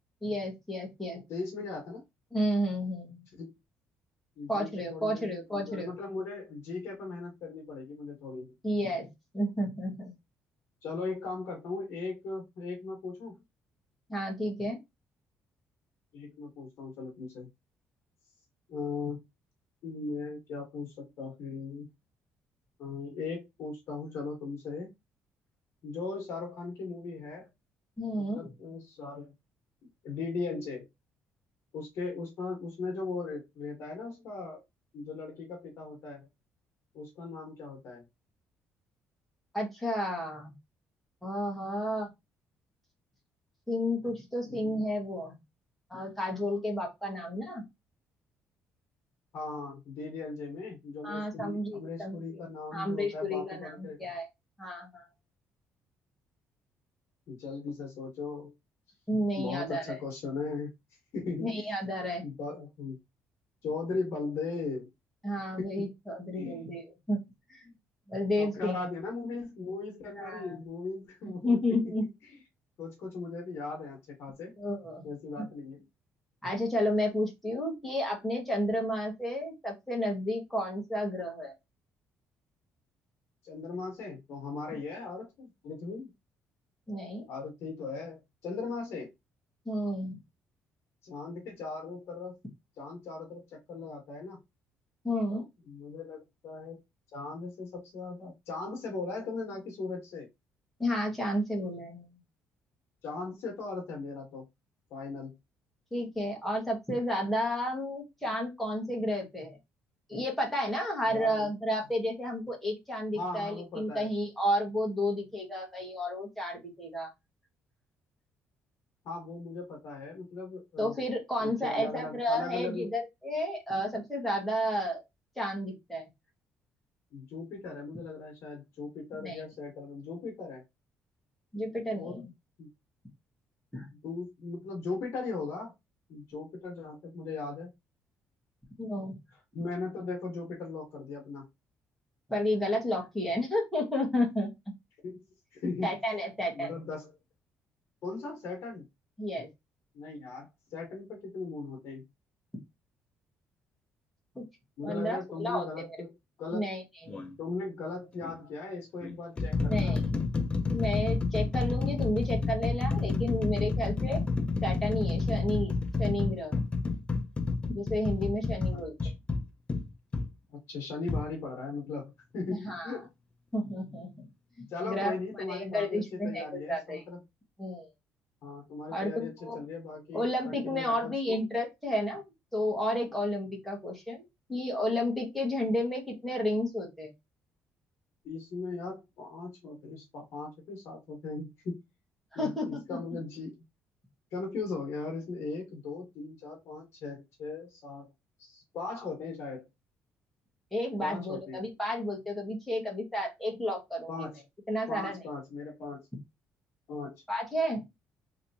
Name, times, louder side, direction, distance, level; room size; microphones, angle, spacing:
voice 1, 0.2-1.2 2.3-3.2 4.5-5.9 8.6-9.1 9.3-10.1 14.1-14.8 28.0-28.5 39.5-40.5 41.2-42.1 43.7-45.4 45.9-47.7 51.0-52.5 52.7-54.3 54.6-55.0 59.1-60.0 61.4-62.3 65.2-67.2 67.5-67.6 68.1-68.8 70.2-70.6 71.4-72.0 74.6-75.1 75.4-75.5 76.4-81.5 86.9-87.3 89.6-90.2 95.0-95.4 100.8-102.2 105.9-109.6 110.1-117.1 120.8-125.0 125.4-126.1 129.2-129.5 131.5-132.3 133.7-133.9 138.8-139.2 142.3-144.5 145.8-146.8 149.2-149.5 154.3-154.4 154.8-156.0 156.5-157.3 159.6-160.2 160.7-164.2 164.6-166.6 167.7-169.0 172.5-173.0 173.5-174.3 174.6-175.1 175.5-177.0 177.6-177.9 178.9-179.6 180.1-182.2 182.5-184.2 184.5-187.1 192.3-193.0 200.7-204.3 204.7-205.2 207.3-207.8, left 1 dB, 5° left, 1.3 m, -32 dB
voice 2, 1.3-2.0 3.4-3.5 4.4-8.5 10.8-13.4 16.1-17.5 18.7-19.2 19.8-21.9 22.8-24.9 25.8-27.5 28.1-29.3 30.0-30.8 31.7-34.6 34.9-36.3 36.9-38.1 44.6-44.8 49.3-54.0 57.3-58.5 59.4-60.7 61.1-61.6 62.2-63.0 63.6-64.9 65.6-65.7 66.4-66.7 67.6-67.8 68.4-71.8 72.8-74.5 75.0-75.8 83.4-86.1 87.3-89.1 91.0-92.4 92.8-94.4 95.7-96.8 97.1-100.3 103.0-104.4 104.9-105.3 111.1-111.5 113.1-114.1 119.0-121.0 121.4-122.9 127.1-130.6 131.9-132.2 132.6-132.7 134.0-135.7 136.1-137.7 139.5-141.5 145.0-145.2 145.5-145.9 146.5-147.1 148.0-148.9 149.9-152.0 154.8-156.1 156.4-156.6 157.4-160.0 168.7-169.1 170.5-173.1 174.7-177.2 178.4-181.4 188.2-191.8 192.3-193.6 194.3-198.1 198.4-199.6 201.0-201.7 204.1-204.4 204.9-206.1 206.9-207.2, left 4 dB, 65° left, 1.1 m, -38 dB
sound 1, 157.1-157.3 158.2-158.4 159.0-170.3 171.1-171.3, left 3 dB, 25° left, 0.4 m, -30 dB
3.2 x 2.9 x 2.7 m
cardioid pair, 135°, 5 cm